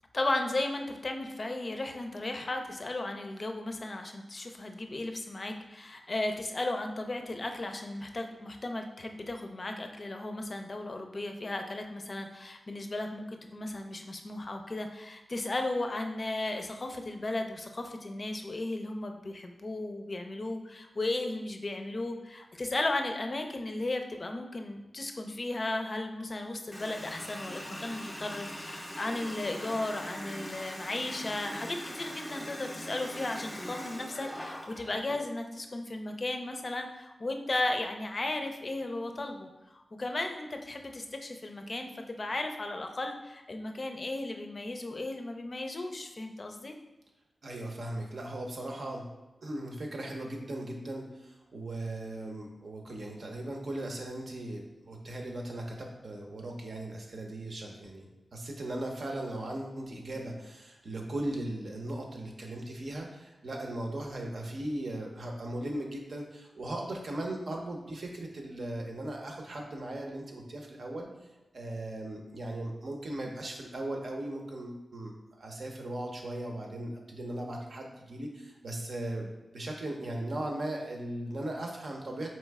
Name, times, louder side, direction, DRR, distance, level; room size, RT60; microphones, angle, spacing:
voice 1, 0.1-46.7, left 2 dB, 40° left, 5 dB, 0.4 m, -35 dB
Water tap faucet, 26.7-35.2, equal, 10° left, 0.7 m, -42 dB
voice 2, 47.4-49.1 49.4-82.3, right 1 dB, 65° right, 1 dB, 0.8 m, -38 dB
4.3 x 3.1 x 3.5 m, 1.0 s
wide cardioid pair, 90°, 0 cm